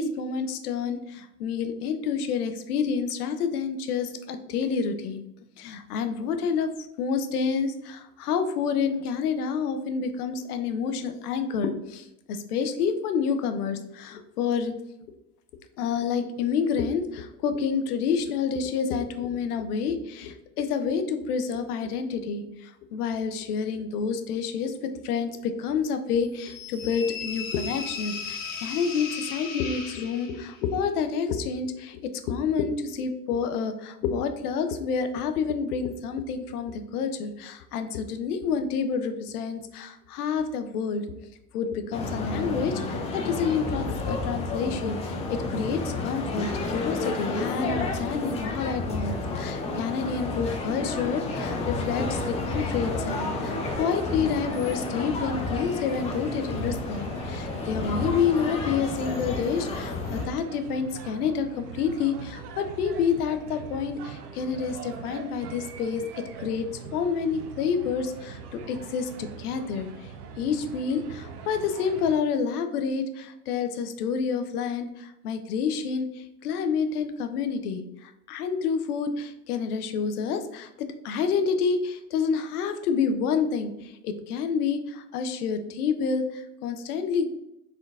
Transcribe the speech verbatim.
These moments turn meal into shared experience rather than just a daily routine. And what I love most is how food in Canada often becomes an emotional anchor, especially for newcomers. For uh, like immigrants, cooking traditional dishes at home in a way is a way to preserve identity, while sharing those dishes with friends becomes a way to build new connections. Canadian society makes room for that exchange. It's common to see po- uh, potlucks where everyone brings something from their culture, and suddenly one table represents half the world. Food becomes a language that doesn't need trans- uh, translation. It creates comfort, curiosity, and understanding all at once. Canadian food culture reflects the country itself. Quietly diverse, deeply inclusive, and rooted in respect. There may be not be a single dish uh, that defines Canada completely, but maybe that's the point. Canada is defined by this space it creates for many flavors to exist together. Each meal, whether simple or elaborate, tells a story of land, migration, climate, and community. And through food, Canada shows us that identity doesn't have to be one thing. It can be a shared table, constantly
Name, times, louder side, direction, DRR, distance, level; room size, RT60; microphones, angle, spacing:
voice 1, 0.0-5.2 5.6-6.7 7.0-14.7 15.8-41.1 41.5-66.0 66.4-66.7 66.9-87.3, left 6 dB, 75° left, 8 dB, 0.7 m, -28 dB
sound 1, 26.4-30.6, left 5 dB, 45° left, 1.1 m, -36 dB
sound 2, 41.9-60.3, left 3 dB, 15° left, 0.3 m, -31 dB
sound 3, 53.2-72.1, right 5 dB, 80° right, 0.8 m, -42 dB
4.4 x 3.8 x 2.4 m, 0.86 s
hypercardioid pair, 100°, 45 cm